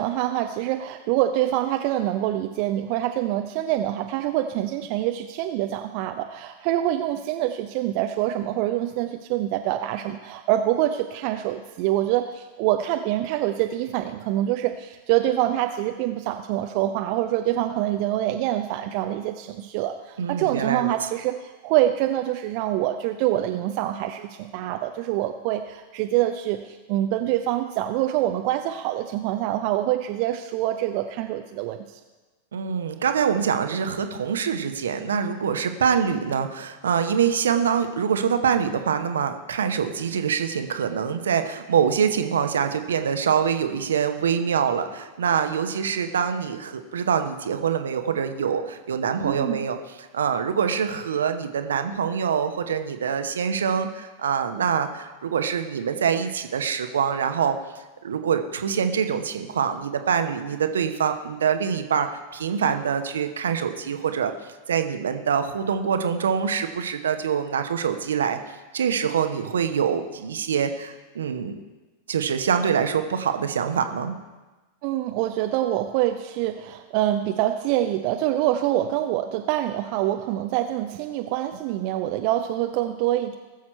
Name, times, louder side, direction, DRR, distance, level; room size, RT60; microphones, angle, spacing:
voice 1, 0.0-32.0 49.2-49.6 74.8-83.4, right 13 dB, 45° right, 5 dB, 0.6 m, -25 dB
voice 2, 20.2-20.9 32.5-57.6 58.0-71.6 72.1-74.1, right 7 dB, 65° right, 8 dB, 1.0 m, -25 dB
19.0 x 7.4 x 4.4 m, 1.2 s
figure-of-eight pair, 90°, 0 cm